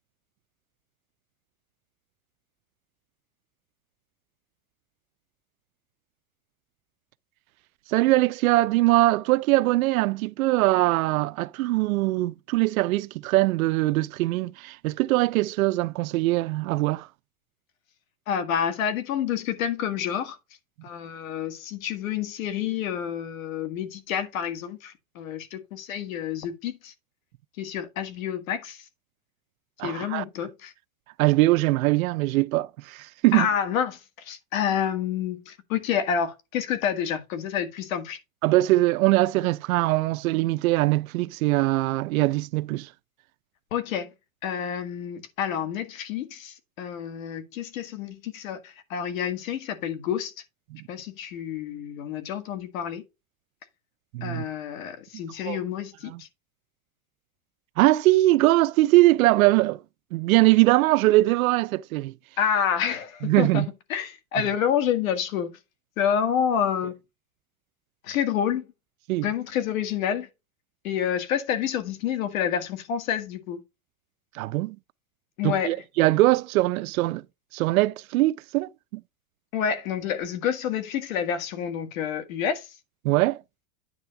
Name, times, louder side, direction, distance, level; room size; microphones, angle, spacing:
voice 1, 7.9-17.1 29.8-30.2 31.2-33.5 38.4-42.9 50.7-50.8 54.1-54.4 55.4-55.6 56.1-56.2 57.8-59.8 60.1-62.1 63.2-63.7 69.1-69.3 74.3-74.8 75.4-77.2 77.5-79.0 83.0-83.4, right 18 dB, 75° right, 0.6 m, -22 dB
voice 2, 18.3-20.4 20.8-26.9 27.6-28.9 29.8-30.7 33.3-38.2 43.7-44.1 44.4-50.3 50.9-53.0 54.2-56.3 62.4-65.5 66.0-67.0 68.0-68.6 69.2-70.3 70.8-73.6 75.4-75.7 79.5-82.7, left 8 dB, 70° left, 1.8 m, -28 dB
9.6 x 3.5 x 5.7 m
supercardioid pair, 165°, 42 cm